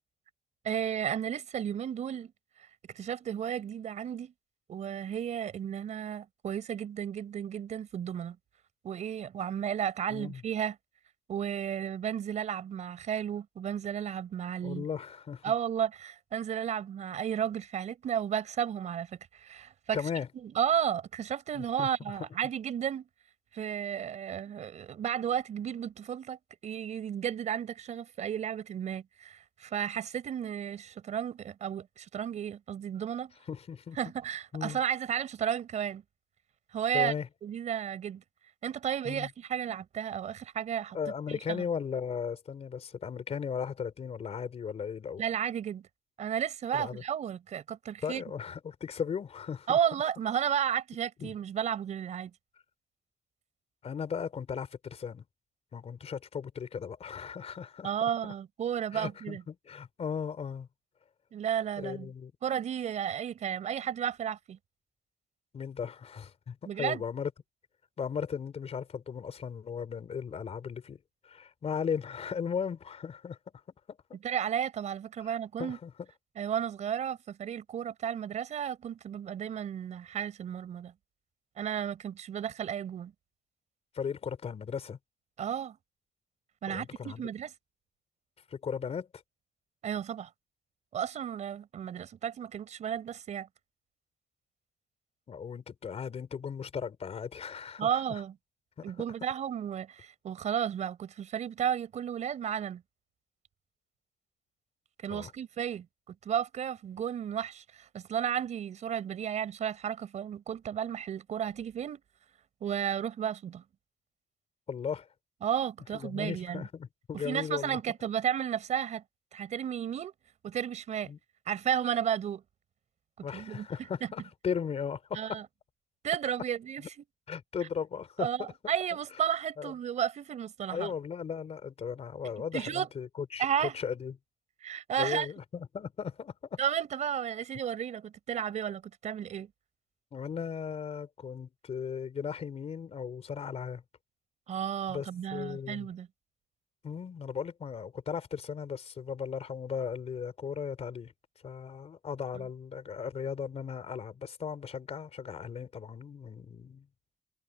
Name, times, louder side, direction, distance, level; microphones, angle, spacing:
voice 1, 0.6-2.3 2.6-2.7 2.9-4.3 4.7-8.4 8.8-10.8 11.3-14.8 15.4-20.0 20.4-23.0 23.5-33.3 34.0-36.0 36.7-37.1 37.4-38.2 38.6-41.0 41.3-41.6 45.2-45.9 46.2-48.2 49.7-52.3 57.8-59.4 61.3-62.1 62.4-64.6 66.7-67.0 74.2-75.8 76.4-80.9 81.6-83.1 85.4-85.8 86.6-87.5 89.8-90.3 90.9-93.5 97.8-98.4 98.8-102.8 105.0-112.0 112.6-113.6 115.4-116.7 117.2-119.0 119.3-120.1 120.4-121.1 121.5-122.4 123.2-123.7 125.1-125.5 126.0-126.8 128.2-130.9 132.5-132.9 133.4-133.7 134.6-135.3 136.6-139.5 144.5-146.1 152.3-152.4, right 9 dB, 75° right, 5.4 m, -33 dB
voice 2, 10.1-10.4 14.6-15.5 19.9-20.3 21.5-21.9 33.5-34.0 34.5-34.8 36.9-37.3 39.0-39.3 40.9-45.2 46.7-47.0 48.0-49.8 51.2-51.3 53.8-55.2 55.7-57.9 58.2-58.3 58.9-60.7 61.8-62.3 65.5-67.3 68.0-73.6 73.9-74.0 75.6-75.9 83.9-85.0 86.7-87.3 88.5-89.1 95.3-98.2 98.8-99.0 105.1-105.3 114.7-115.1 115.9-117.8 121.0-121.2 123.2-125.4 126.8-126.9 127.3-128.3 129.6-129.7 130.7-133.4 133.7-134.2 135.0-136.6 140.1-143.8 144.9-145.9 146.8-151.1 151.4-156.9, left 7 dB, 60° left, 4.0 m, -37 dB
cardioid pair, 80°, 12 cm